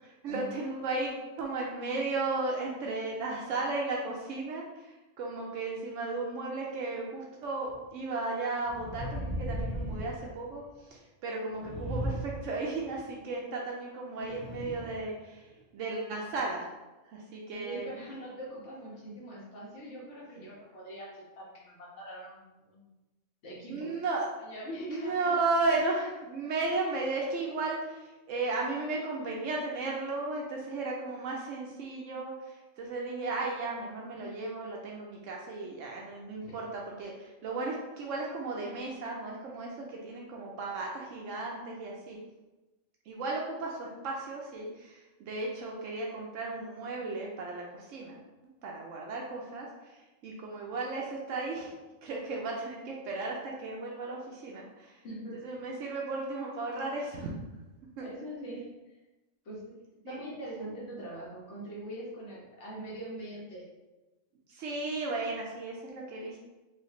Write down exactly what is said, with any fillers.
Lo tengo ahí como en medio entre la sala y la cocina, como que encima de un mueble que justo iba ya a botar porque es que también me mudé hace poco, pero como que cupo perfecto ahí, así que está también como ahí en medio de, de la sala. Así Sí, que pero no te ocupa muchísimo espacio. Yo creo que yo no podría aceptar que me mandaran un, un equipo de no, cocina a mi casa. no, bueno, medio, medio, es que igual eh, a mí me convenía tenerlo, entonces era como más sencillo, entonces dije, ay, ya, mejor me lo llevo, lo tengo en mi casa y ya, no, no Sí. importa, porque lo bueno es que igual es como de mesa, no es como esos que tienen como pagatas gigantes y así. Igual ocupa su espacio, sí. De hecho, quería comprar un mueble para la cocina, para guardar cosas, y como igual eso está ahí, creo que va a tener que esperar hasta que vuelva a la oficina. Entonces me sirve por último para ahorrar eso. Eso sí. Pues está muy interesante tu trabajo. Contribuyes con el, al medio ambiente. Sí, bueno, sí, eso es lo que he visto.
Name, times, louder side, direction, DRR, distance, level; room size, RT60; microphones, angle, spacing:
voice 1, 0.2-1.1 1.4-10.6 10.9-15.4 15.7-16.7 17.0-17.9 23.7-24.3 24.9-42.2 43.1-48.2 48.6-51.7 52.0-55.0 55.3-57.3 58.0-58.1 60.0-60.2 64.5-66.4, right 3 dB, 80° right, -2 dB, 1.0 m, -35 dB
sound 1, 7.7-7.8 8.6-10.8 11.5-13.0 14.2-15.0 15.5-15.6, equal, 40° right, 1.4 m, -37 dB
voice 2, 17.5-22.9 23.4-24.0 24.5-25.4 36.4-36.5 55.0-55.4 58.0-58.6 59.4-59.6 60.1-63.6, right 1 dB, 65° left, -5 dB, 1.5 m, -42 dB
4.8 x 2.7 x 3.0 m, 1.1 s
omnidirectional pair, 1.3 m